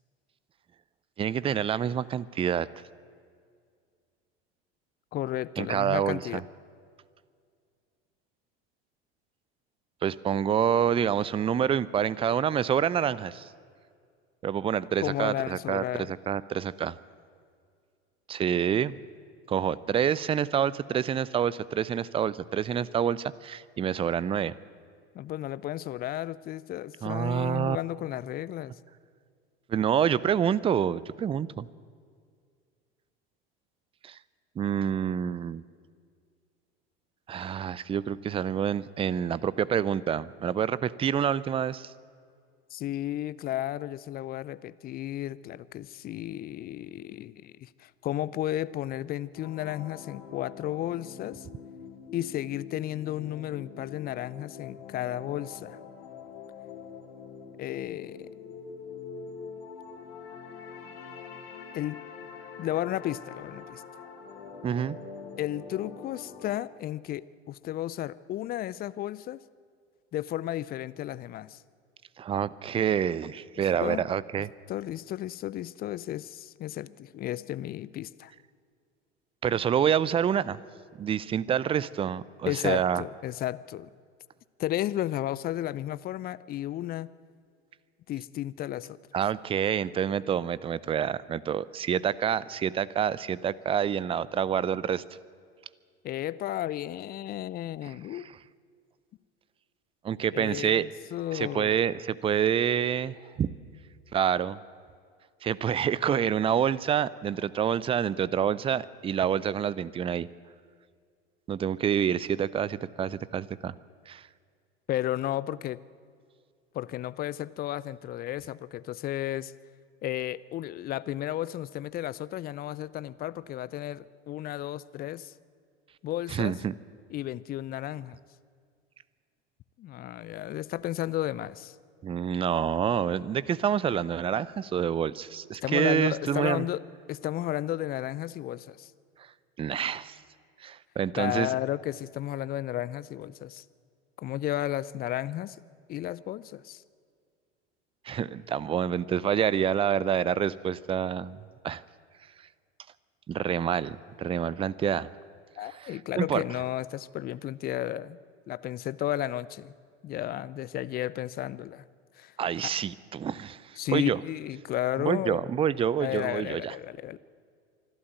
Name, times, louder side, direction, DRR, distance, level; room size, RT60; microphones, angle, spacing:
voice 1, 1.2-2.7 5.6-6.4 10.0-13.5 14.4-17.0 18.3-19.0 19.5-24.5 27.0-27.8 29.7-31.7 34.0-34.2 34.6-35.6 37.3-41.9 64.6-65.0 72.2-74.5 79.4-80.6 81.0-83.0 89.1-95.0 97.9-98.3 100.0-100.9 101.3-103.5 104.1-104.6 105.4-110.3 111.5-113.7 114.1-114.3 126.3-126.7 132.0-136.6 139.6-140.2 140.6-141.5 148.0-151.4 151.6-151.8 153.3-155.1 155.6-156.4 162.4-164.2 165.0-166.7, right 8 dB, 15° right, 21 dB, 0.5 m, -27 dB
voice 2, 5.1-6.4 15.0-16.1 25.1-28.7 42.7-51.5 52.1-55.8 57.6-58.3 61.7-62.0 62.6-63.8 65.4-69.4 70.1-71.6 73.8-74.1 74.7-78.3 82.5-83.9 84.6-87.1 88.1-89.0 96.0-98.3 100.3-101.8 114.9-115.8 116.7-119.5 120.0-125.3 126.0-126.6 127.1-128.2 129.8-131.8 135.6-136.8 137.1-138.9 141.2-143.6 144.2-145.6 145.9-146.8 155.6-158.2 158.5-159.7 160.0-161.8 162.2-162.3 163.8-165.5 166.0-167.2, left 13 dB, 30° left, 19 dB, 0.6 m, -33 dB
sound 1, 49.3-66.5, left 6 dB, 60° left, 3.1 m, -44 dB
24.5 x 12.5 x 9.1 m, 2.2 s
figure-of-eight pair, 80°, 33 cm